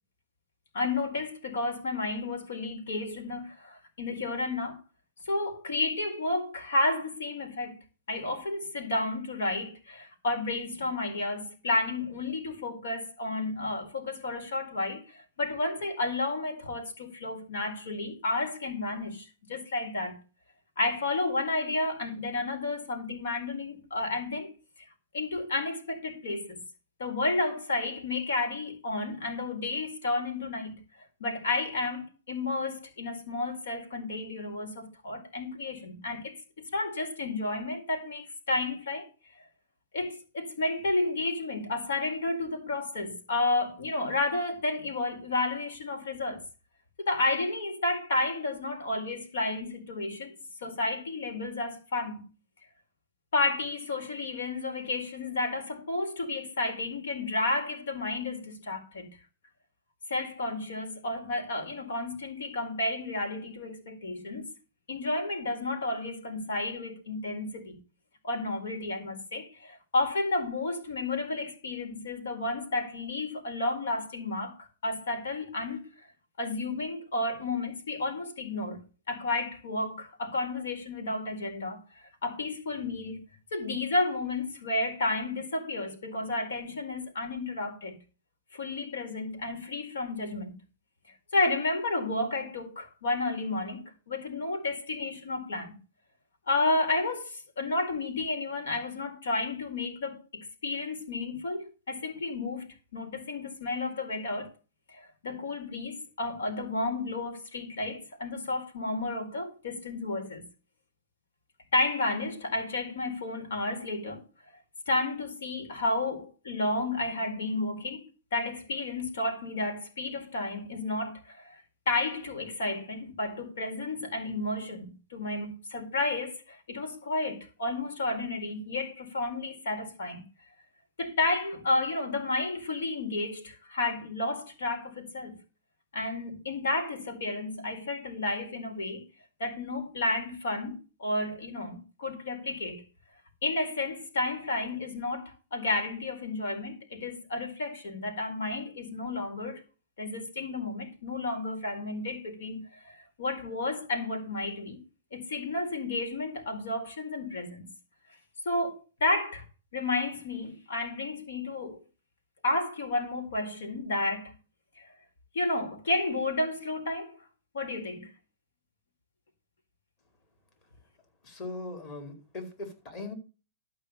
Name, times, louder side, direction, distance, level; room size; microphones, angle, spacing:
voice 1, 0.7-4.8 5.2-20.2 20.8-24.5 25.1-26.6 27.0-30.8 31.2-36.4 36.7-39.1 39.9-46.4 47.0-52.2 53.3-59.2 60.1-64.5 64.9-67.8 68.2-76.1 76.4-83.2 83.5-88.0 88.5-90.6 91.3-95.7 96.5-104.5 104.9-110.4 111.7-114.2 114.9-130.3 131.0-135.4 135.9-139.1 139.4-142.8 143.4-149.6 150.0-154.8 155.1-157.7 158.4-159.4 159.7-161.8 162.4-164.3 164.8-164.9 165.3-167.2 167.5-168.1, left 2 dB, 80° left, 4.4 m, -31 dB
voice 2, 171.2-173.1, left 3 dB, 35° left, 4.4 m, -39 dB
13.0 x 5.7 x 7.0 m
hypercardioid pair, 155°, 0 cm